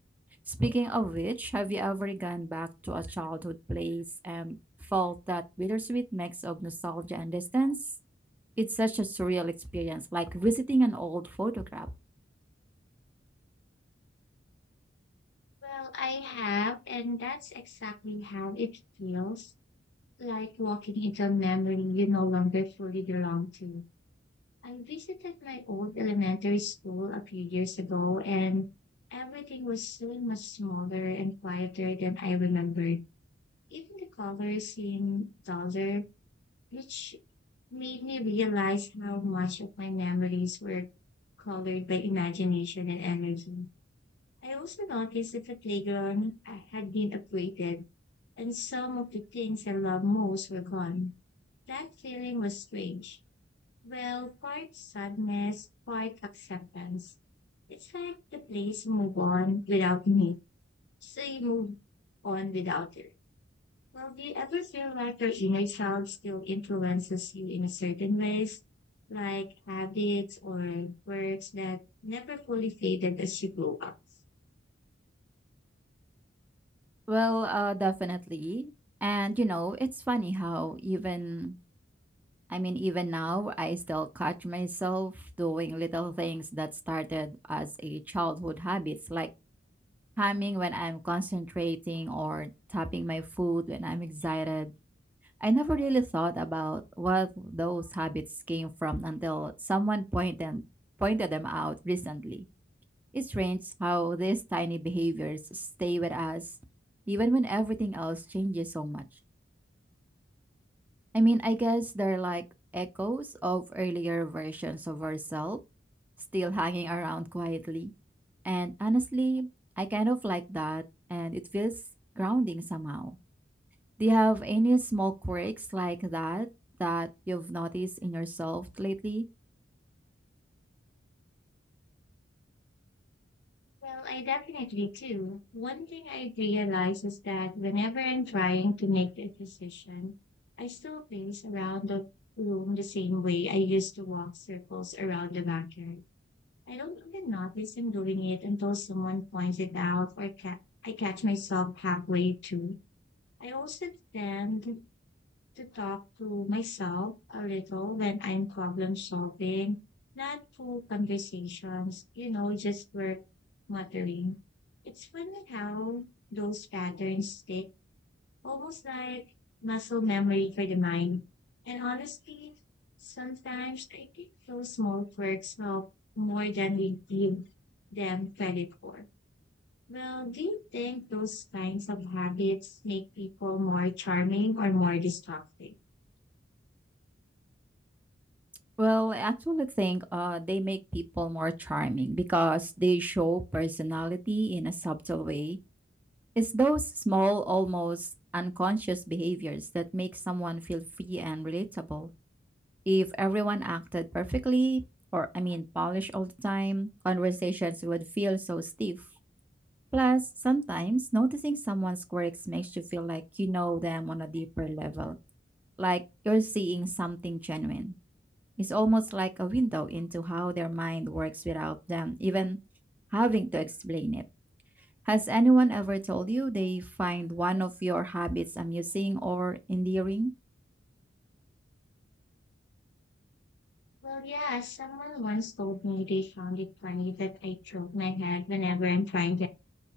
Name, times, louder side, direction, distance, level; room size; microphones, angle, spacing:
voice 1, 0.5-4.6 4.9-7.8 8.6-11.9 77.1-78.7 79.0-81.6 82.5-89.3 90.2-94.7 95.4-100.6 101.0-102.5 103.1-106.4 107.1-109.1 111.1-112.4 112.7-115.6 116.3-117.9 118.4-119.5 119.8-120.8 121.1-121.7 122.2-123.2 124.0-126.5 126.8-129.3 188.8-195.6 196.4-202.1 202.9-204.8 205.1-209.0 209.9-215.2 215.8-218.0 218.6-222.6 223.1-224.2 225.1-230.3, right 2 dB, 10° right, 0.3 m, -30 dB
voice 2, 15.6-18.7 19.0-19.5 20.2-23.8 24.6-28.6 29.1-33.0 33.7-36.0 36.7-37.2 37.7-40.9 41.4-43.7 44.4-47.8 48.4-51.1 51.7-53.2 53.8-57.0 57.7-60.4 61.0-61.8 62.2-63.1 63.9-68.6 69.1-73.9 133.8-140.1 140.6-142.0 142.4-146.0 146.7-152.8 153.4-154.8 155.6-159.8 160.2-163.2 163.7-164.4 164.8-166.1 166.3-167.7 168.4-169.2 169.6-171.2 171.7-172.5 173.0-175.9 176.2-177.4 177.9-179.1 179.9-185.7 234.0-239.5, left 3 dB, 65° left, 0.5 m, -32 dB
5.4 x 2.3 x 2.8 m
head